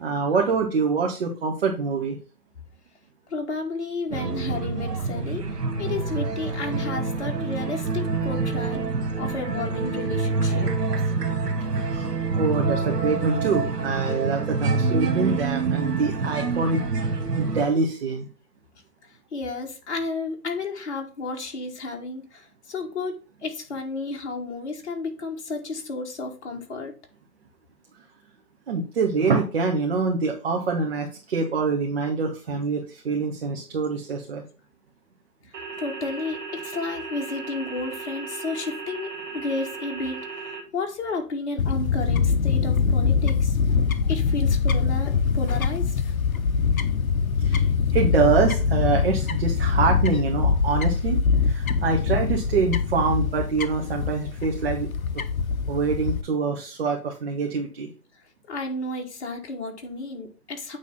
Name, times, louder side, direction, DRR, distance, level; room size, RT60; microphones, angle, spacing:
voice 1, 0.0-2.2 11.9-12.1 12.4-16.8 17.4-18.3 28.7-34.4 47.4-54.9 55.7-57.9, right 4 dB, 40° right, 1 dB, 1.3 m, -25 dB
voice 2, 3.3-5.5 5.8-8.9 9.2-10.7 19.0-26.9 35.8-43.6 44.1-45.9 58.5-60.8, left 3 dB, 45° left, 2 dB, 1.9 m, -32 dB
sound 1, 4.1-17.6, right 4 dB, 80° right, 1.7 m, -26 dB
sound 2, 35.5-40.6, right 4 dB, 15° right, 1.2 m, -36 dB
Fowl / Bird, 41.6-56.2, left 5 dB, 60° left, 0.9 m, -23 dB
8.8 x 3.5 x 5.6 m, 0.35 s
hypercardioid pair, 155°, 47 cm